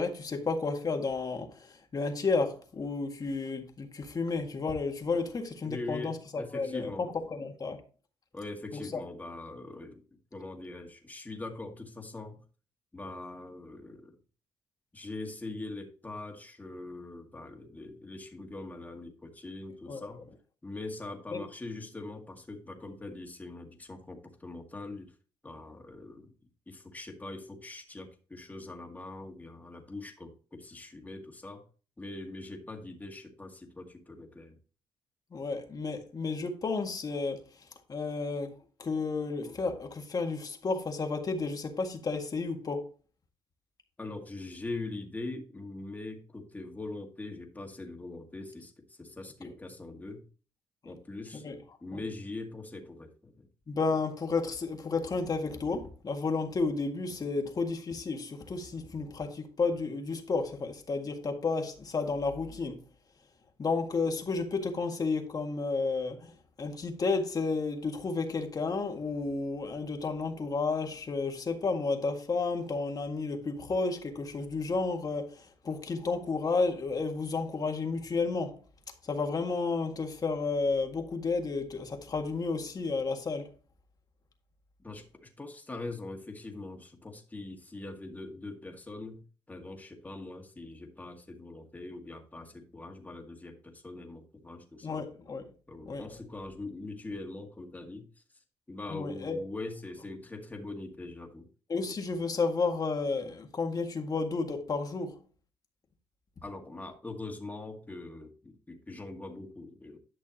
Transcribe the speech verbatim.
tu sais pas quoi faire dans le un tiers où tu, tu, tu fumais. Tu vois le, tu vois le truc, c'est une Oui, dépendance oui, qui s'appelle euh, effectivement. comportementale. Oui, Pour ça. effectivement. Bah, euh, comment dirais-je? Je suis d'accord. De toute façon, bah, euh, j'ai essayé les patchs, euh, bah, les, les chewing-gums à la nicotine, tout Ouais. ça, mais ça n'a pas Mais, marché justement parce que, bah, comme tu as dit, c'est une addiction comportementale. Bah, euh, il faut que je sais pas, il faut que je tire quelque chose à la main ou bien à la bouche, comme, comme si je fumais, tout ça. Mais, mais j'ai pas d'idée, je sais pas si toi tu peux m'éclairer. ouais, mais, mais je pense euh, euh, que, le faire, que faire du sport, enfin, ça va t'aider. Je sais pas si tu as essayé ou pas. Alors, j'ai eu l'idée, mais côté volonté, j'ai pas assez de volonté, c'est c'est ça ce qui me casse en deux, en plus, Ouais. mais j'y ai pensé pour être honnête. Ben, pour être, pour être honnête avec toi, la volonté au début, c'est trop difficile, surtout si tu ne pratiques pas du, du sport, c'est- c'est-à-dire que tu n'as pas ça dans la routine. Donc, euh, ce que je peux te conseiller comme euh, un petit aide, c'est de trouver quelqu'un ou un de ton entourage, euh, je sais pas moi, ta femme, ton ami le plus proche, quelque chose du genre, euh, pour qu'il t'encourage et vous encouragez mutuellement. Ça va vraiment te faire euh, beaucoup d'aide et te- ça te fera du mieux aussi à la salle. Ben, je, je pense que tu as raison, effectivement. Je pense qu'il s'il y avait deux, deux personnes, par exemple, je sais pas, moi, si j'ai pas assez de volonté ou bien pas assez de courage, ben, la deuxième personne, elle m'encourage, tout Ouais, ça. ouais, Euh, ouais, On s'encourage mutuellement, comme tu as dit. Bah ouais. Et, ouais, c'est, c'est une très très bonne idée, j'avoue. et aussi, je veux savoir euh, combien tu bois d'eau dans- par jour. Alors, bah, heureusement que, que, que j'en vois beaucoup.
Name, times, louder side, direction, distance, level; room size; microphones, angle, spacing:
voice 1, 0.0-7.8 8.7-9.0 19.9-20.2 21.3-21.4 35.3-42.9 50.8-50.9 51.4-51.5 51.9-52.0 53.7-62.8 63.6-78.6 79.0-83.5 94.8-95.5 95.8-96.1 98.9-99.4 101.7-105.2, left 4 dB, 40° left, 1.9 m, -32 dB
voice 2, 5.6-7.1 8.3-10.0 10.3-12.4 12.9-14.2 14.9-20.2 20.6-25.1 25.4-26.3 26.7-31.6 32.0-34.6 44.0-50.3 50.8-51.5 51.8-53.5 84.8-95.0 95.7-98.1 98.7-101.5 106.4-110.0, left 2 dB, 15° left, 2.1 m, -42 dB
11.5 x 6.1 x 3.0 m
cardioid pair, 95°, 10 cm